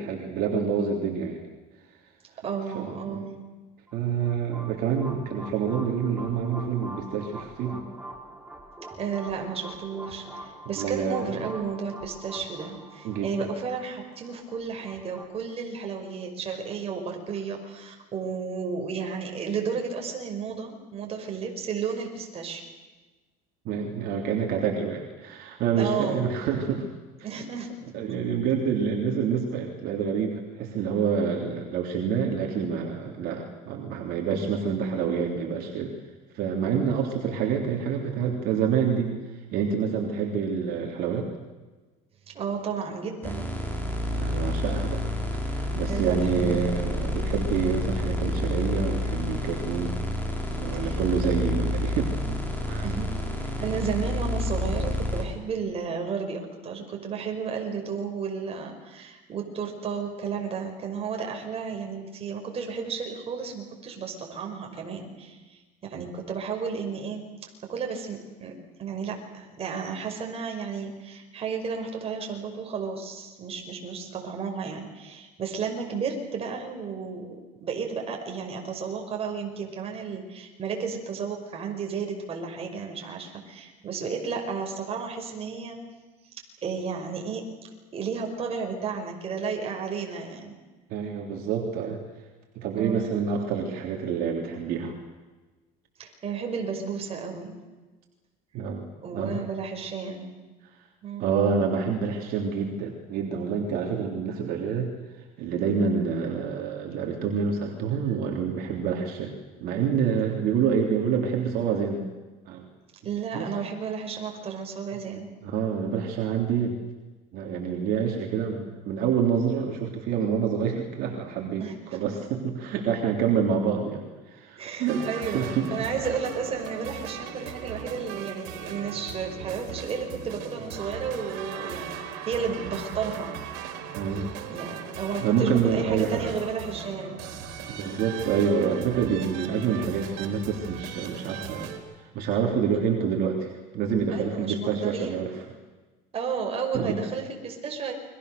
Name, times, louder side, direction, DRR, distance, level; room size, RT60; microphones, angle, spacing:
voice 1, 0.0-1.4 2.7-3.3 3.9-7.8 10.8-11.3 13.0-13.5 23.6-26.9 27.9-35.9 36.3-39.1 39.5-41.3 44.1-49.9 50.5-52.4 52.7-52.9 66.0-66.1 90.9-92.0 92.5-94.9 98.5-98.8 99.1-99.4 101.2-104.9 105.4-109.3 109.6-112.0 112.4-112.6 113.3-113.5 115.4-116.8 117.3-121.6 121.9-125.7 133.9-134.3 135.2-136.4 137.7-141.7 142.0-145.3 146.7-147.0, right 6 dB, 65° right, 1 dB, 3.5 m, -27 dB
voice 2, 2.4-3.4 9.0-22.6 25.8-26.6 27.2-27.8 42.3-43.4 45.9-46.7 50.7-51.0 52.8-53.1 53.4-67.2 67.6-85.8 86.6-87.4 87.9-90.5 92.8-93.2 96.0-97.6 99.0-100.3 101.0-101.3 113.0-115.3 121.6-122.1 124.6-133.3 134.5-137.2 142.7-143.1 144.1-145.2 146.1-147.9, right 5 dB, 35° right, 2 dB, 5.5 m, -33 dB
sound 1, 3.9-15.3, right 2 dB, 10° right, 3.9 m, -44 dB
sound 2, 43.2-55.2, left 1 dB, 10° left, 5.2 m, -29 dB
sound 3, 124.9-141.8, right 8 dB, 85° right, 4.2 m, -38 dB
29.5 x 23.0 x 6.9 m, 1.2 s
cardioid pair, 125°, 17 cm